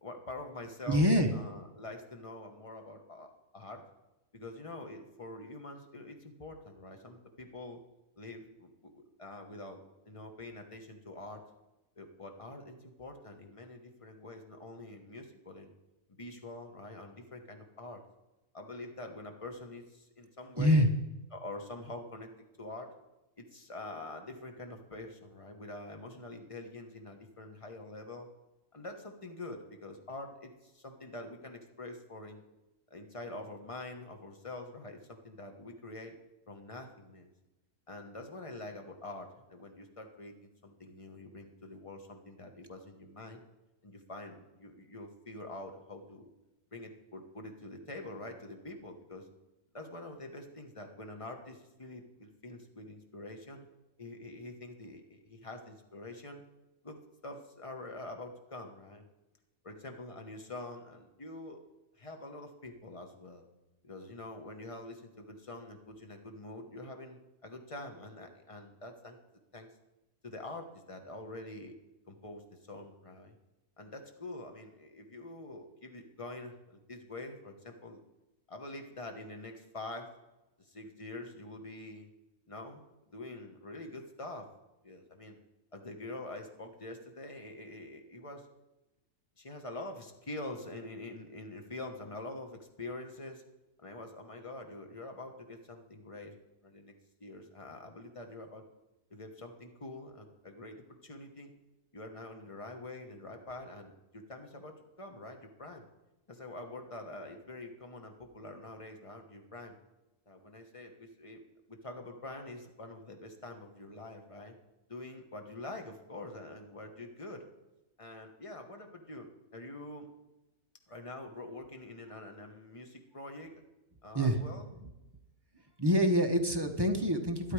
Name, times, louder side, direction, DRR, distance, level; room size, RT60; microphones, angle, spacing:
voice 1, 0.0-1.0 1.3-3.8 4.3-7.8 8.2-11.4 12.0-15.7 16.1-18.0 18.5-20.9 21.3-22.3 22.6-22.9 23.4-28.3 28.7-32.4 32.9-36.2 36.5-37.3 37.9-43.4 43.8-46.3 46.7-49.3 49.7-53.7 54.0-56.4 56.8-59.1 59.6-61.6 62.0-63.4 63.8-69.2 69.5-69.7 70.2-71.7 72.1-73.3 73.8-78.0 78.5-80.1 80.6-82.1 82.5-84.5 84.8-85.4 85.7-88.5 89.4-93.4 93.8-96.3 96.6-96.9 97.2-98.6 99.1-101.5 101.9-105.9 106.3-109.8 110.3-111.4 111.7-114.5 114.9-117.4 118.0-120.1 120.9-123.6 124.0-124.7, left 2 dB, 25° left, 4 dB, 1.1 m, -45 dB
voice 2, 0.9-1.3 20.6-20.9 124.1-124.4 125.8-127.5, equal, 20° right, 4 dB, 0.7 m, -26 dB
12.5 x 11.5 x 4.9 m, 1.0 s
omnidirectional pair, 1.6 m